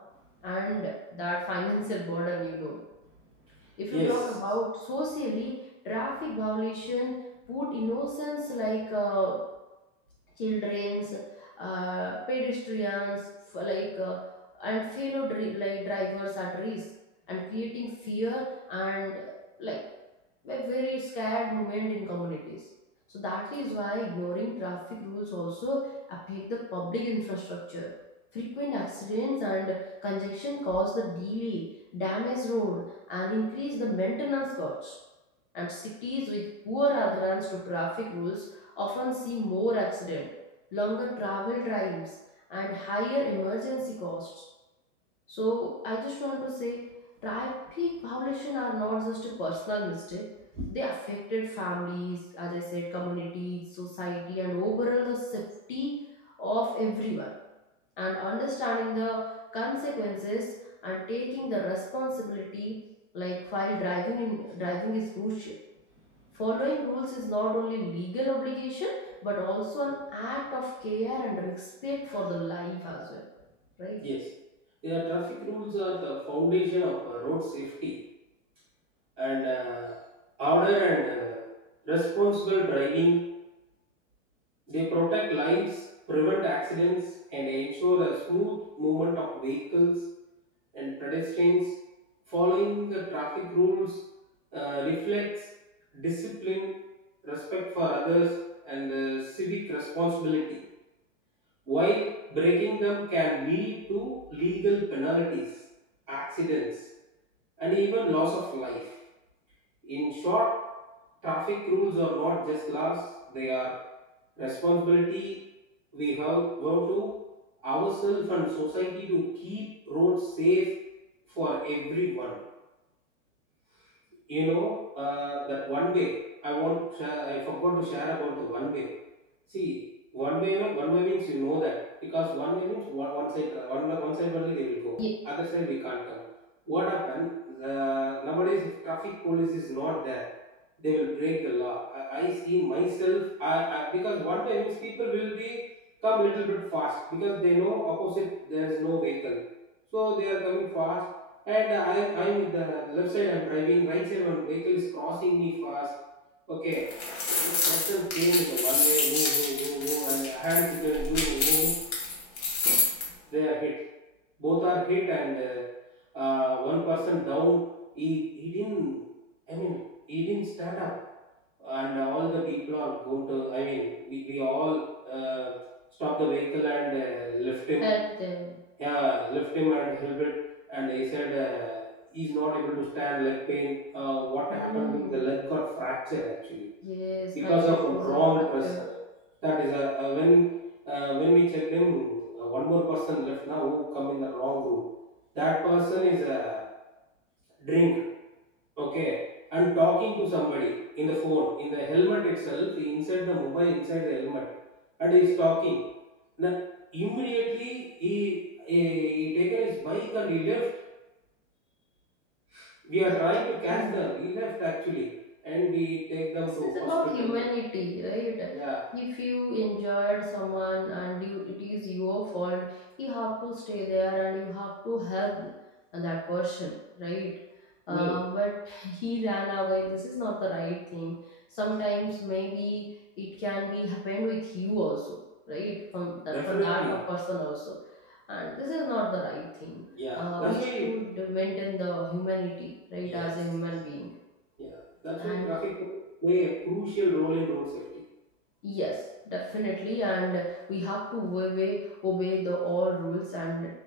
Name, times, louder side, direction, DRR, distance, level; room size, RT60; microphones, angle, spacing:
voice 1, 0.4-2.8 3.8-7.2 7.5-9.4 10.4-13.3 13.5-14.2 14.6-16.8 17.3-19.2 19.6-19.8 20.4-22.6 23.1-27.9 28.3-31.6 31.9-35.0 35.5-40.3 40.7-42.2 42.5-44.4 45.3-46.8 47.2-50.3 50.7-56.0 56.4-57.3 58.0-60.5 60.8-62.8 63.1-65.5 66.3-73.2 73.8-74.1 135.0-135.1 177.8-178.5 184.5-185.2 186.8-188.8 213.0-213.1 213.7-214.0 216.6-218.6 218.9-225.5 225.9-227.3 227.9-235.2 235.5-237.8 238.0-239.8 240.1-244.1 245.2-245.5 248.6-253.7, equal, 45° left, -4 dB, 0.5 m, -31 dB
voice 2, 74.8-78.0 79.2-80.0 80.4-81.5 81.8-83.2 84.7-90.0 90.7-91.7 92.3-94.0 94.5-95.3 95.9-96.7 97.2-98.4 98.6-100.6 101.7-105.5 106.1-106.7 107.6-108.9 109.8-110.6 111.2-113.8 114.4-115.4 115.9-117.1 117.6-120.7 121.4-122.4 124.3-128.9 129.5-129.8 130.1-135.0 135.2-136.2 136.7-140.3 140.8-145.6 146.0-149.4 149.9-151.1 151.4-155.9 156.5-156.9 157.3-161.7 163.3-163.8 164.4-165.7 166.1-167.6 167.9-169.1 169.5-169.8 170.1-171.0 171.6-175.6 176.0-177.9 178.8-180.4 180.7-186.7 187.3-189.0 189.4-190.5 190.8-194.8 195.3-196.7 197.6-198.0 198.8-199.2 199.5-204.5 205.0-205.8 206.4-206.6 206.9-210.7 212.5-215.1 215.4-217.3 218.5-218.9 227.9-228.1 236.3-237.0 239.9-240.9 243.0-243.4 244.6-245.7 246.2-248.0, equal, 15° right, -11 dB, 1.0 m, -28 dB
sound 1, 156.7-163.0, left 4 dB, 60° left, 0.9 m, -26 dB
3.1 x 2.4 x 2.4 m, 1.0 s
supercardioid pair, 170°, 39 cm